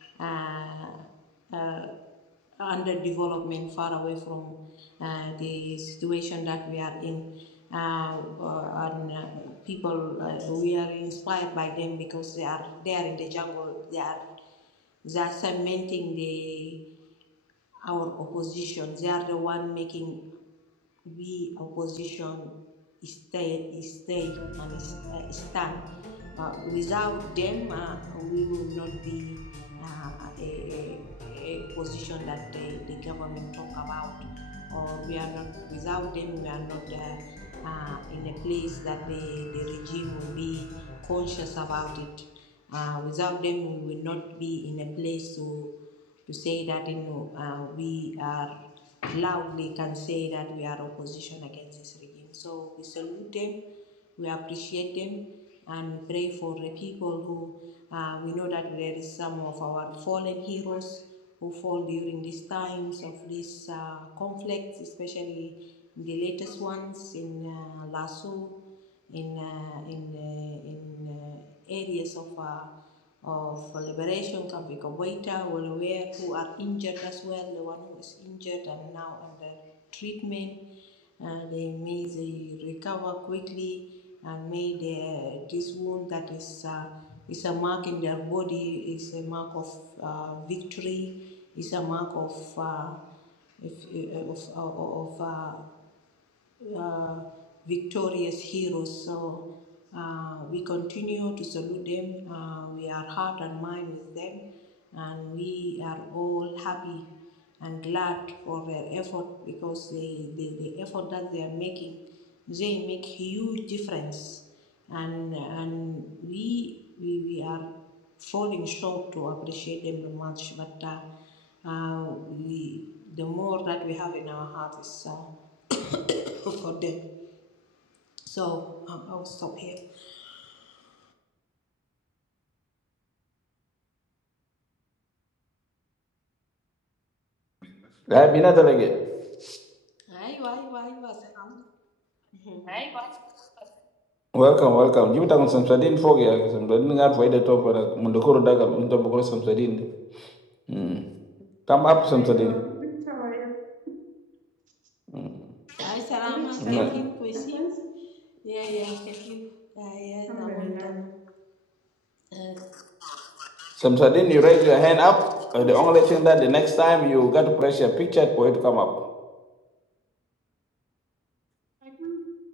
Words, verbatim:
uh, uh, under development, far away from uh, the situation that we are in. Uh, uh, and uh, people, uh, we are inspired by them because they are there in the jungle. They are, they are cementing the our opposition. They are the one making we opposition stay, stay and uh, stand. Uh, without them, uh, we will not be uh, a, a position that the, the government talk about. Or we are not, without them, we are not uh, uh, in a place that the, the regime will be conscious about it. Uh, without them, we will not be in a place to to say that, you know, uh, we are loudly can say that we are opposition against this regime. So we salute them, we appreciate them, and pray for the people who, uh, we know that there is some of our fallen heroes who fall during these times of these uh, conflicts, especially the latest ones in uh, Lasso, in uh, in uh, in uh, areas of uh, of liberation camp, Kawaita, Walaware, who are injured as well. The one who is injured and now under treatment, uh, they may they recover quickly, and may the, this wound that is uh, is a mark in their body is a mark of uh, victory, is a mark of uh, if, of of uh, uh, victorious heroes. So uh, we continue to salute them. Uh, we are heart and mind with them, and we are all happy and glad for their effort, because they, they, the effort that they are making, they make huge difference, and and we we, we are falling short to appreciate them much. But uh, uh, we, the more that we have in our heart is uh, for them. So um, I'll stop here. Hai bina talage. Hai why why was Hai why. Welcome welcome. Jibu tangu samsadin fogi ya samsadin ngar faida to para mundukuru daga minta bukoro samsadin. Hmm. Come up samsadin. Hmm. Hai salam alaikum kuisi. Yeah yeah thank you. Ah yeah namun. Samsadin, you raise your hand up. Uh, the only thing that the next time you got to press your picture for it to come up.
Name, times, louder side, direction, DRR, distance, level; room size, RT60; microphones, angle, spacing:
voice 1, 0.0-1.1 1.5-1.9 2.6-14.3 15.0-16.8 17.7-20.2 21.0-22.5 23.0-25.8 26.3-29.4 29.8-34.1 34.7-37.2 37.6-40.7 41.0-45.7 46.3-48.6 49.0-53.6 54.2-55.2 55.7-57.5 57.9-61.1 61.4-65.5 66.0-68.5 69.1-72.7 73.2-79.6 79.9-80.9 81.2-83.8 84.2-86.9 87.3-93.0 93.6-95.6 96.6-97.2 97.6-99.4 99.9-104.4 104.9-107.0 107.6-108.2 108.5-112.0 112.5-114.4 114.9-116.7 117.0-117.7 118.2-121.4 121.6-125.3 125.7-127.0 128.2-130.9 140.1-141.6 142.3-143.1 143.4-143.5 155.7-157.7 158.4-159.4 159.7-161.1 162.3-163.8 164.5-164.6 166.0-166.2, left 3 dB, 80° left, 8 dB, 0.5 m, -33 dB
sound 1, 24.1-42.0, equal, 35° left, 0.8 m, -43 dB
voice 2, 138.1-138.9 139.4-139.6 142.7-143.1 144.3-149.8 150.2-150.3 150.7-151.0 151.7-152.5 155.1-155.3 156.6-156.9 163.8-165.2 165.5-168.9, equal, ahead, 4 dB, 0.4 m, -18 dB
voice 3, 152.1-153.5 153.9-154.0 155.8-155.9 156.2-157.0 157.3-157.7 160.3-161.0 165.6-165.7 171.8-172.2, right 2 dB, 35° right, 3 dB, 0.7 m, -34 dB
9.1 x 3.9 x 3.0 m, 1.2 s
head